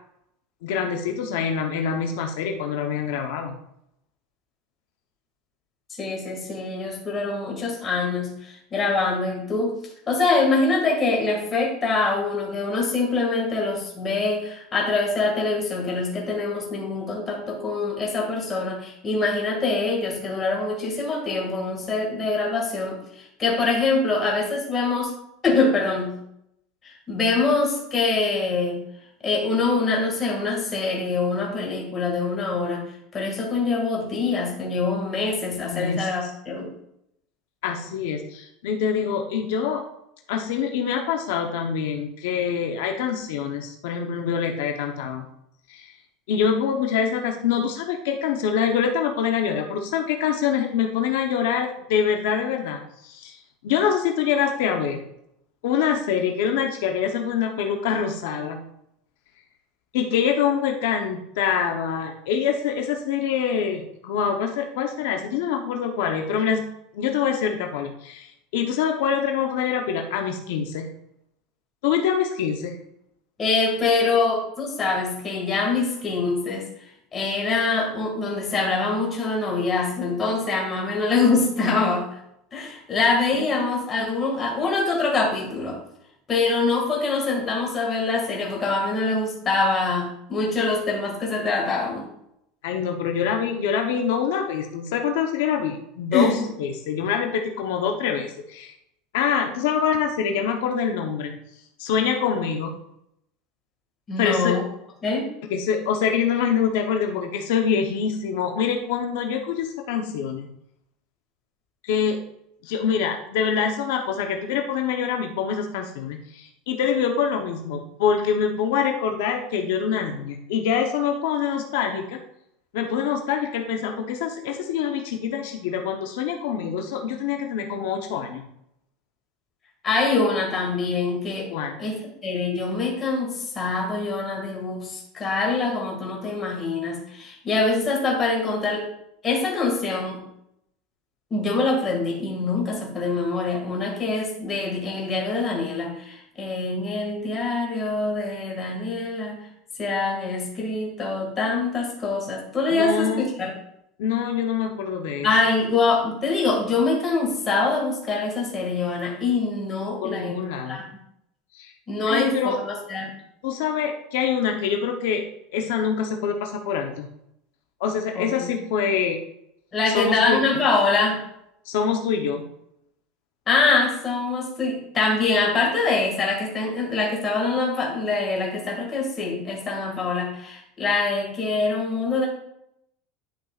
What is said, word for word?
grandecitos ahí en la, en la misma serie cuando lo habían grabado. Sí, sí, sí, ellos duraron muchos años grabando y tú, o sea, imagínate que le afecta a uno, que uno simplemente los ve a través de la televisión, que no es que tenemos ningún contacto con esa persona. Imagínate ellos que duraron muchísimo tiempo en un set de grabación, que por ejemplo, a veces vemos, perdón, vemos que eh, uno, una, no sé, una serie o una película de una hora, pero eso conllevó días, conllevó meses hacer esa Meses. grabación. Así es. Y te digo, y yo, así, me- y me ha pasado también que hay canciones, por ejemplo, en Violeta que cantaba, y yo me pongo a escuchar esa canción. No, tú sabes qué canción, la de Violeta me ponen a llorar, pero tú sabes qué canciones me ponen a llorar de verdad, de verdad. Yo no sé si tú llegaste a ver una serie que era una chica que ella se pone una peluca rosada y que ella como que cantaba. Ella, ese- esa serie, wow, ¿cuál, se- cuál será esa? Yo no me acuerdo cuál es, pero mira, yo te voy a decir ahorita cuál es. ¿Y tú sabes cuál otra que me pone a llorar pila? A mis quince. ¿Tú viste a mis quince? Eh, pero tú sabes que ya mis quince era un- donde se hablaba mucho de noviazgo, entonces a mami no le gustaba. La veíamos algún, a- uno que otro capítulo, pero no fue que nos sentamos a ver la serie porque a mami no le gustaba mucho los temas que se trataban. Ay, no, pero yo la vi, yo la vi no una vez. ¿Tú sabes cuántas veces yo la vi? Dos veces. Yo me la repetí como dos, tres veces. Ah, ¿tú sabes cuál es la serie? Ya me acordé el nombre. Sueña conmigo. Pero eso, No, ¿eh? que eso- o sea que yo no me imagino que te acuerdes porque que eso es viejísimo. Mire, cuando yo escucho esas canciones, que yo, mira, de verdad es una cosa que tú quieres ponerme a llorar a mí, ponme esas canciones. Y te digo yo por lo mismo, porque me pongo a recordar que yo era una niña. Y ya eso me pone nostálgica. Me pone nostálgica el pensar, porque esa, esa sí yo la vi chiquita, chiquita. Cuando sueña conmigo, eso yo tenía que tener como ocho años. Hay una también que ¿Cuál? esa serie yo me he cansado, Joana, de buscarla como tú no te imaginas. Y a veces hasta para encontrar esa canción, yo me la aprendí y nunca se fue de memoria. Una que es de, en el diario de Daniela. En el diario de Daniela se han escrito tantas cosas. ¿Tú le llegas a No, escuchar? no, yo no me acuerdo de eso. Ay, guau, te digo, yo me he cansado de buscar esa serie, Joana, y no Por la he ningún lado. encontrado. No Ay, hay pero forma, o sea, tú sabes que hay una que yo creo que esa nunca se puede pasar por alto. O sea, esa, esa sí ok. fue La que Somos estaba tú en y Ana yo. Paola. Somos tú y yo. Ah, somos tú. y- También, aparte de esa, la que está en- la que estaba en Ana Pa- de- la que está, creo que sí, está en Ana Paola. La de Quiero un mundo de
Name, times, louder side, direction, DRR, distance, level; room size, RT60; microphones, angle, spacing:
voice 1, 0.6-3.6 35.7-36.3 37.6-39.8 40.3-45.3 45.7-45.9 46.3-55.0 55.6-58.6 59.9-66.7 66.9-70.9 71.8-72.8 92.6-98.7 99.1-101.4 101.8-102.7 104.2-104.6 105.5-110.5 111.8-112.2 112.6-122.2 122.7-128.5 131.5-131.8 152.7-153.3 154.0-155.3 160.0-160.8 161.5-161.7 162.1-162.6 163.4-165.2 165.5-167.1 167.8-169.2 169.9-170.4 171.7-172.5, left 7 dB, 75° left, 3 dB, 0.9 m, -25 dB
voice 2, 6.0-9.8 10.1-25.1 25.4-26.2 26.8-28.9 29.2-32.8 33.1-36.7 73.4-76.6 77.1-82.1 82.5-85.8 86.3-92.1 96.1-96.4 104.1-104.6 105.0-105.3 129.8-131.5 131.8-138.9 139.2-140.2 141.3-149.5 149.8-153.5 155.2-160.9 161.9-163.1 168.1-168.5 169.7-171.2 173.5-182.3, left 3 dB, 20° left, -1 dB, 2.0 m, -24 dB
11.0 x 6.1 x 2.4 m, 0.78 s
supercardioid pair, 170°, 0 cm